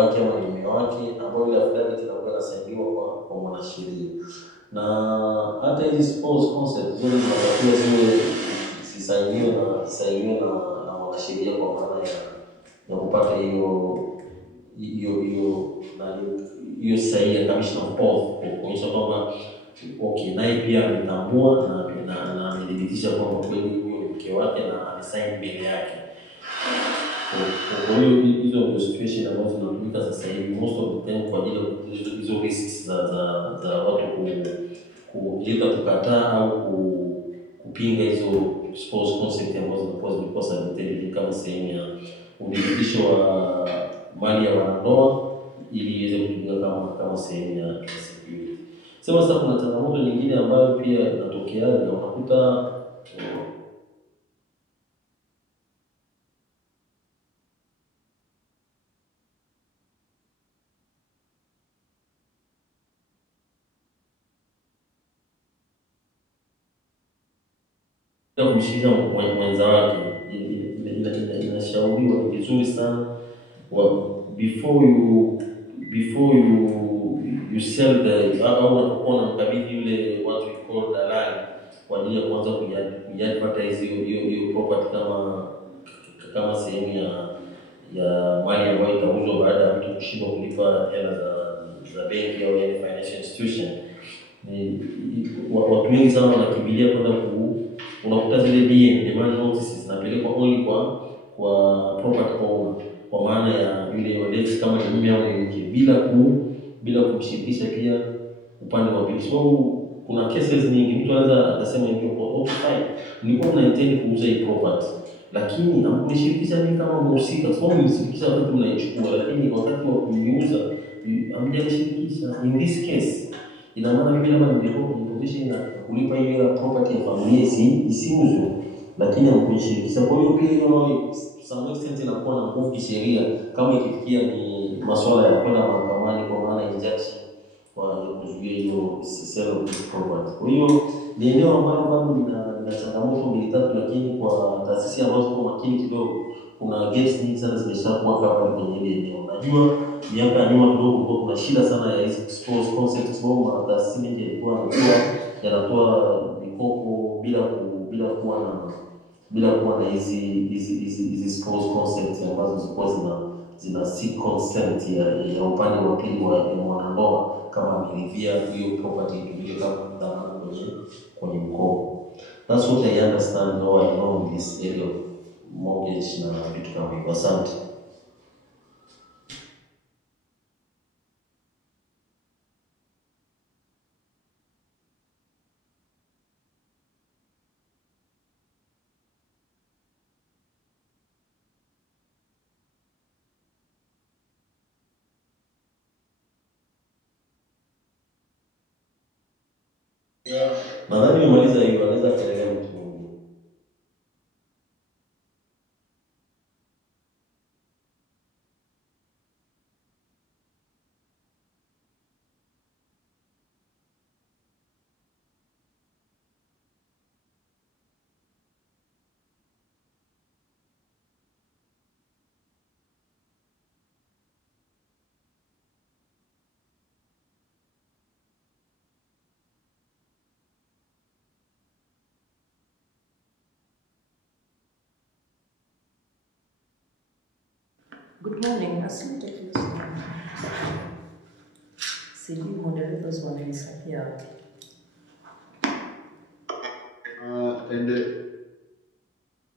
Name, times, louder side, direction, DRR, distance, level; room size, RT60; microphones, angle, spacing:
voice 1, 0.0-12.3 12.9-14.0 14.7-15.7 15.9-19.5 19.8-34.5 35.1-37.2 37.7-38.5 38.7-42.1 42.4-45.1 45.7-48.5 49.0-52.6 53.1-53.4 68.4-73.0 73.7-75.3 75.7-81.4 81.9-85.8 86.2-97.5 97.8-100.9 101.3-102.7 103.1-106.3 106.8-108.0 108.7-109.8 110.0-114.9 115.3-123.2 123.8-131.0 131.5-133.2 133.5-137.2 137.8-158.7 159.3-163.2 163.6-167.2 167.5-170.7 171.2-171.7 172.2-174.9 175.4-177.4 179.3-179.4 200.2-203.0, equal, 45° right, -5 dB, 1.2 m, -22 dB
voice 2, 238.2-240.9 241.8-244.1 245.2-245.3 245.6-245.7 247.0-247.2, right 2 dB, 85° right, 1 dB, 0.6 m, -30 dB
voice 3, 247.2-248.1, left 1 dB, 80° left, 0 dB, 0.7 m, -26 dB
3.2 x 2.5 x 4.4 m, 1.1 s
head